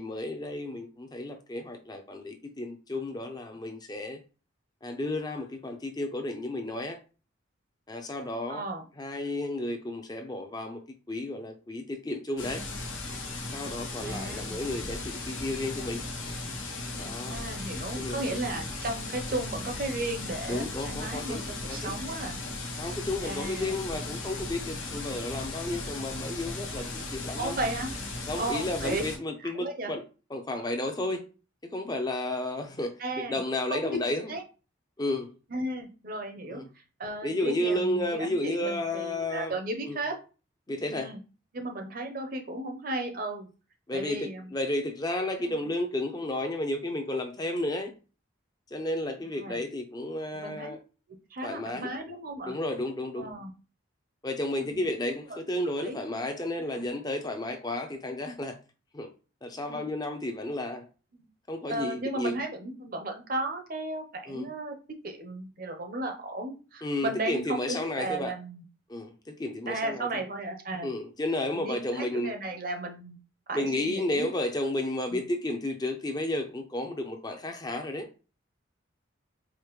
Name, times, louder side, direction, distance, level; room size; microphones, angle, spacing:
voice 1, 0.0-4.2 4.8-7.0 7.9-8.6 9.0-10.8 11.1-12.6 13.5-16.0 17.0-17.4 18.0-18.4 20.5-21.9 22.8-27.6 28.3-30.0 30.3-31.2 31.6-34.3 35.0-35.3 36.5-36.7 37.2-39.6 39.9-40.0 40.7-41.1 43.9-47.9 48.7-50.8 51.4-51.9 52.4-53.3 54.2-58.6 58.9-59.1 59.4-60.8 61.5-62.4 64.3-64.5 66.8-68.3 68.9-70.2 70.8-72.3 73.5-78.1, left 1 dB, 20° left, 0.5 m, -32 dB
voice 2, 8.5-8.9 14.0-14.6 17.3-22.4 23.2-23.7 27.4-27.9 28.4-29.0 29.5-29.9 33.0-33.4 33.7-34.0 34.3-34.4 35.5-40.1 40.9-41.2 41.5-43.5 43.9-44.5 45.5-45.6 49.4-49.6 50.3-50.8 51.3-52.5 53.2-53.5 54.6-54.9 55.8-56.0 56.7-56.9 59.7-59.8 61.1-61.3 61.7-64.8 65.0-68.6 69.7-70.9 71.5-73.2 73.5-74.3 75.1-75.2, right 2 dB, 45° right, 0.7 m, -35 dB
sound 1, 12.4-29.2, left 2 dB, 75° left, 0.9 m, -37 dB
4.9 x 2.1 x 3.1 m
head